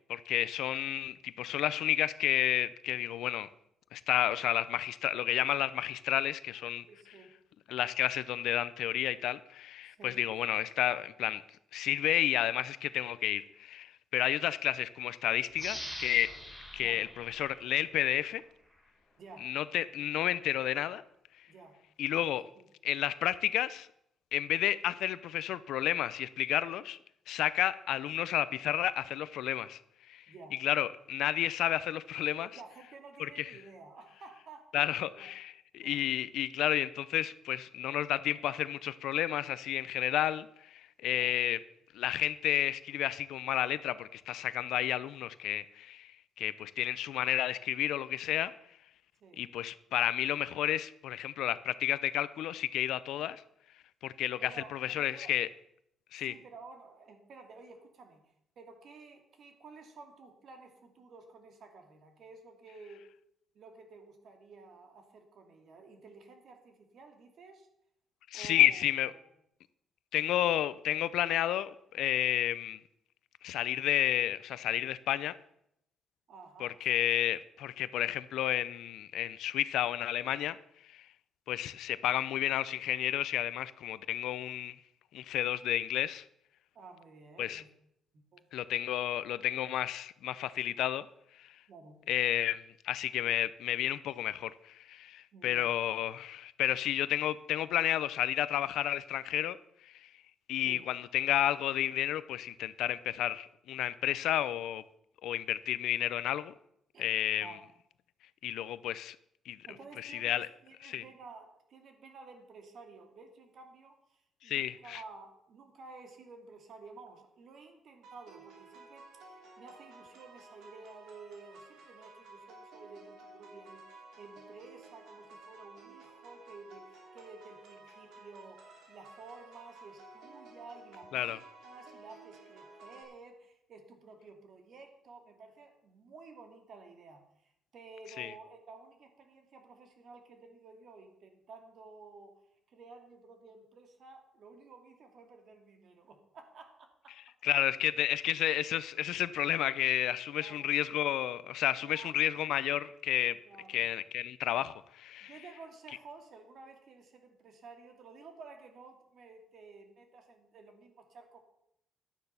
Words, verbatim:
porque son, tipo, son las únicas que, que digo, bueno, está, o sea, las magistra- lo que llaman las magistrales, que son Sí, las clases donde dan teoría y tal, pues sí, digo, bueno, esta, en plan, sirve y además es que tengo que ir. Pero hay otras clases como estadística que, que el claro. profesor lee el P D F, Ya, no te, no me entero de nada, ya. y luego Sí, en las prácticas, en vez de hacer el profesor problemas y explicarlos, saca alumnos a la pizarra a hacer los problemas. Y ya. claro, nadie sabe hacer los problemas La gente no tiene porque, ni idea. claro, Ya, ya, y, y claro, y entonces pues no nos da tiempo a hacer muchos problemas así en general. ya, Eh, la gente escribe así con mala letra porque está sacando ahí alumnos que, que pues tienen su manera de escribir o lo que sea. Y sí. pues para mí lo mejor es, por ejemplo, las prácticas de cálculo, sí que he ido a todas, porque lo que hace el Pero, profesor es espera, que, sí, sí, pero bueno, espérate, oye, escúchame, pero ¿qué, qué, cuáles son tus planes futuros con esa carrera? ¿Qué es lo que, lo que te gustaría hacer con ella? ¿Inteligencia artificial, dices? sí, sí, me, ¿O...? tengo, tengo planeado eh, salir de, o sea, salir de España. Ajá, Porque, porque por ejemplo, en, en Suiza o en Alemania, pues se pagan muy bien a los ingenieros y además como tengo un, un C dos de inglés, ah, muy bien, pues estupendo. lo tengo, lo tengo más, más facilitado. Claro, Eh, así que me, me viene un poco mejor. muy bien. Pero, pero sí, yo tengo, tengo planeado salir a trabajar al extranjero y Sí, cuando tenga algo de dinero, pues intentar empezar una empresa o, o invertir mi dinero en algo. Eh, ah. y luego, pues, i- Entonces pues ideal. tienes, tienes Sí, vena, tienes vena de empresario. ¿Ves? Yo, en cambio, sí, nunca, nunca he sido empresario. Vamos, lo he intentado, porque siempre me hace ilusión esa idea de, o siempre me ha hecho ilusión eso de tener tu propia em- empresa, como si fuera un hijo, que, de- que desde el principio la formas y es tuya y la claro. mimas y la haces crecer, es tu propio proyecto. Me parece muy bonita la idea. Sí, Pero en la única experiencia profesional que he tenido yo intentando crear mi propia empresa, lo único que hice fue perder dinero. claro, es que, te- es que ese, eso es, ese es el problema, que asumes un Claro, riesgo, o sea, asumes un riesgo claro, mayor que, que, claro. que en un trabajo. Yo te Que- aconsejo, si alguna vez quieres ser empresario, te lo digo para que no me- te metas en, en los mismos charcos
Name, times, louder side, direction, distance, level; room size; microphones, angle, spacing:
voice 1, 0.1-3.5 3.9-6.8 7.7-11.4 11.7-16.3 16.7-18.4 19.4-21.0 22.0-22.4 22.8-23.9 24.3-27.0 27.3-29.8 30.1-30.2 30.5-32.5 33.2-33.5 34.7-41.6 41.9-46.1 46.4-48.5 49.4-53.4 54.0-55.5 56.1-56.3 68.3-69.1 70.1-72.8 73.4-75.4 76.6-80.6 81.5-84.8 85.1-86.2 87.4-87.6 88.5-91.1 92.1-99.6 100.5-104.8 105.2-106.5 107.0-107.5 108.4-109.2 109.5-109.6 110.0-110.5 110.8-111.0 114.4-115.0 131.1-131.4 138.2-138.3 147.4-153.4 153.7-155.3, left 12 dB, 85° left, 0.5 m, -31 dB
voice 2, 6.9-7.3 9.9-10.2 16.8-17.0 19.2-19.5 21.5-21.8 22.5-22.7 30.3-30.6 32.6-34.6 35.2-35.3 35.8-36.1 41.1-41.3 49.2-49.5 54.4-55.3 56.2-63.0 63.5-67.7 68.3-68.8 69.2-69.3 76.3-76.7 86.7-87.7 88.1-88.5 91.7-92.0 95.3-95.7 100.6-100.8 106.9-107.1 107.4-107.6 109.7-142.3 142.7-146.9 147.4-147.5 150.4-150.7 151.8-152.2 153.5-153.9 155.2-161.4, right 4 dB, 65° right, 2.4 m, -52 dB
sound 1, 15.5-18.2 18.7-18.8, equal, 5° right, 4.4 m, -44 dB
sound 2, 118.0-133.0, right 2 dB, 80° right, 2.8 m, -54 dB
11.5 x 9.4 x 5.6 m
cardioid pair, 90°, 0 cm